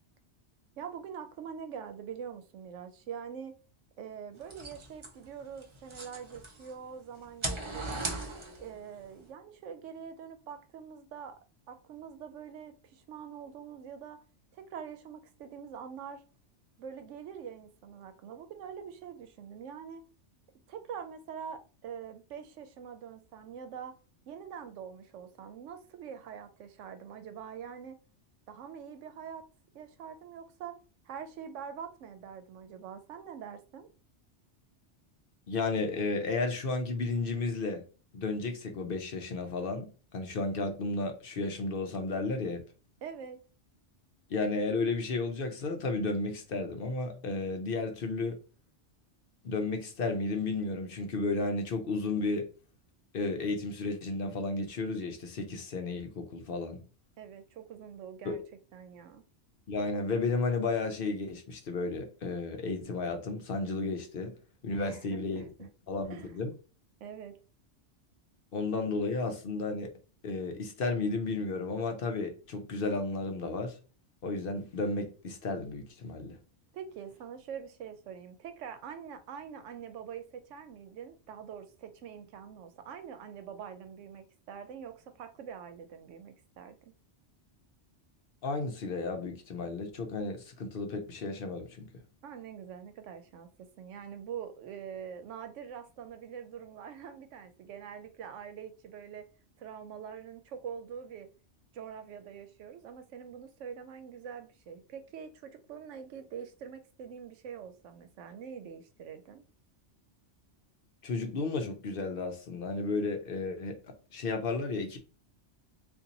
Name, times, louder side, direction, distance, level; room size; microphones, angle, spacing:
voice 1, 0.8-3.6 4.0-8.2 8.6-11.4 11.7-14.2 14.5-16.2 16.8-20.0 20.7-24.0 24.3-28.0 28.5-29.4 29.7-30.8 31.0-33.9 43.0-43.4 57.2-58.4 58.7-59.2 64.7-65.4 66.1-66.3 67.0-67.4 76.7-86.9 92.2-93.5 93.8-99.3 99.6-101.3 101.7-109.4, right 7 dB, 85° right, 0.9 m, -44 dB
sound 1, 4.4-6.8 7.2-8.8, right 2 dB, 35° right, 0.5 m, -38 dB
voice 2, 35.5-37.8 38.1-42.6 44.3-48.4 49.4-52.5 53.1-56.8 58.2-58.4 59.7-64.3 64.6-65.5 65.9-66.5 68.5-69.9 70.2-73.8 74.2-76.4 88.4-91.9 111.0-115.0, left 3 dB, 60° left, 0.7 m, -33 dB
2.7 x 2.5 x 3.9 m
omnidirectional pair, 1.2 m